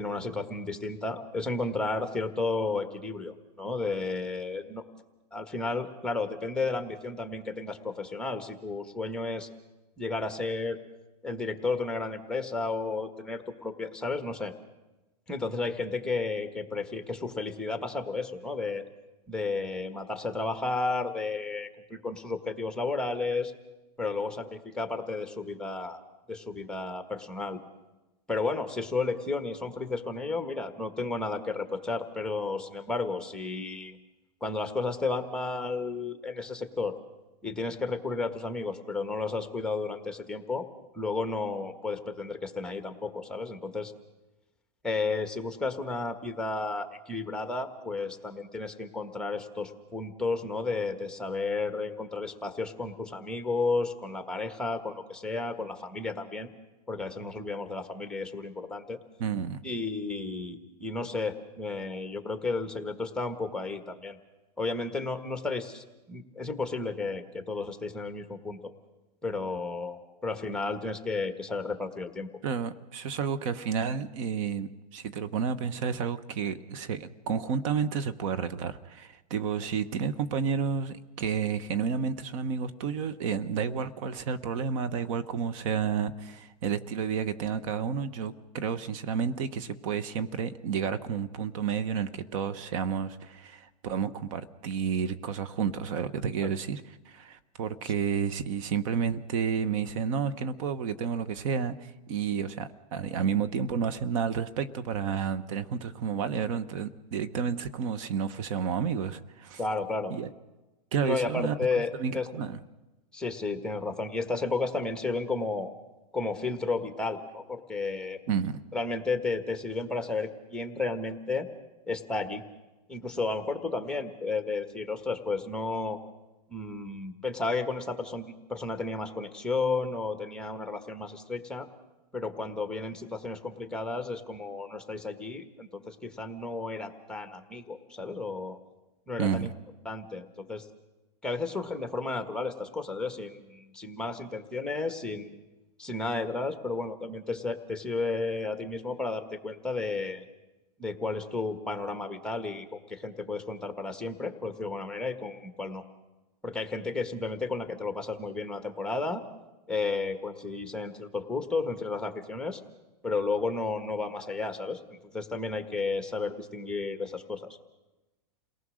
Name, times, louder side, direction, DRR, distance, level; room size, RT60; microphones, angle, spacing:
voice 1, 0.0-4.8 5.3-9.5 10.0-10.8 11.2-14.5 15.3-18.8 19.3-23.5 24.0-26.0 26.3-27.6 28.3-34.0 34.4-37.0 37.4-40.7 40.9-43.9 44.8-56.5 56.9-59.0 59.6-64.2 64.6-68.7 69.2-72.3 96.4-96.5 109.6-110.1 111.0-112.3 113.1-115.7 116.1-118.2 118.7-121.5 121.9-122.4 122.9-126.0 126.5-131.7 132.1-138.6 139.1-139.5 139.8-140.7 141.2-145.3 145.8-150.2 150.8-155.8 156.4-159.2 159.7-162.6 163.0-167.6, left 3 dB, 5° left, 7 dB, 1.4 m, -33 dB
voice 2, 59.2-59.6 72.4-109.6 110.1-110.3 110.9-111.5 112.0-112.6 118.3-118.6 139.2-139.5, right 7 dB, 55° right, 12 dB, 1.2 m, -31 dB
29.0 x 19.0 x 6.5 m, 1.1 s
hypercardioid pair, 145°, 21 cm